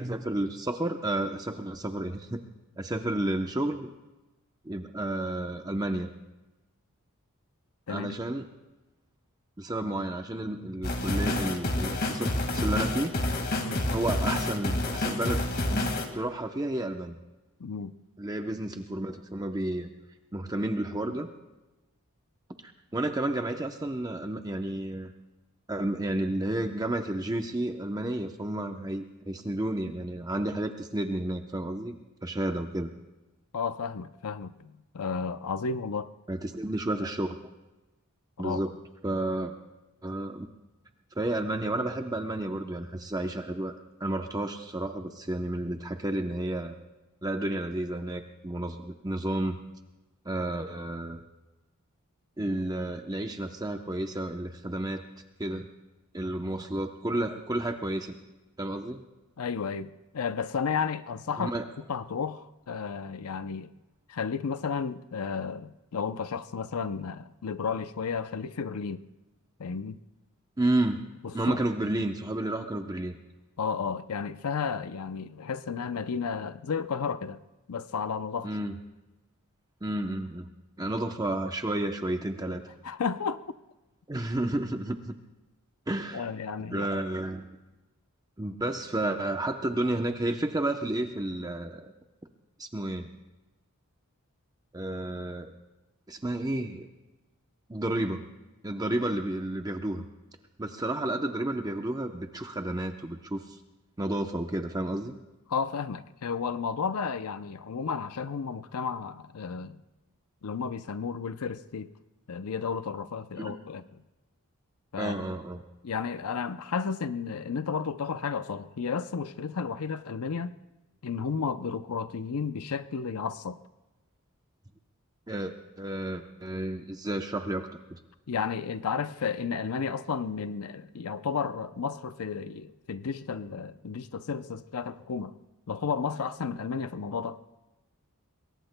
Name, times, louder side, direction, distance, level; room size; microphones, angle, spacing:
voice 1, 0.0-2.4 2.8-3.9 4.6-6.1 7.9-8.5 9.6-13.1 13.9-15.4 15.7-17.2 18.2-19.9 20.3-21.3 22.6-25.1 25.7-32.0 32.2-32.9 36.3-37.4 38.4-38.7 39.0-39.5 40.0-40.5 41.2-46.7 47.2-49.6 50.2-51.2 52.4-55.0 55.4-55.7 56.1-58.1 58.6-59.0 61.4-61.6 70.6-71.0 71.3-73.2 78.4-78.7 79.8-80.5 80.8-82.6 84.1-85.2 85.9-86.3 86.7-87.5 88.4-91.9 92.6-93.1 94.7-95.5 96.1-96.9 97.7-98.3 98.6-100.0 100.6-103.6 104.0-105.1 113.4-113.5 115.0-115.6 125.3-128.0, right 1 dB, 15° right, 0.7 m, -31 dB
voice 2, 7.9-8.2 13.6-13.9 17.6-17.9 33.5-36.1 38.4-38.6 59.4-61.5 61.9-63.7 64.1-69.0 69.6-70.0 71.2-71.6 73.6-77.4 77.7-78.6 82.8-83.5 86.1-86.9 105.5-109.8 110.4-111.9 112.3-114.0 114.9-115.2 115.8-120.5 121.0-123.6 128.3-135.3 135.7-137.4, left 6 dB, 80° left, 0.6 m, -32 dB
sound 1, 10.8-16.1, left 1 dB, 45° left, 1.9 m, -28 dB
26.5 x 22.5 x 2.2 m
head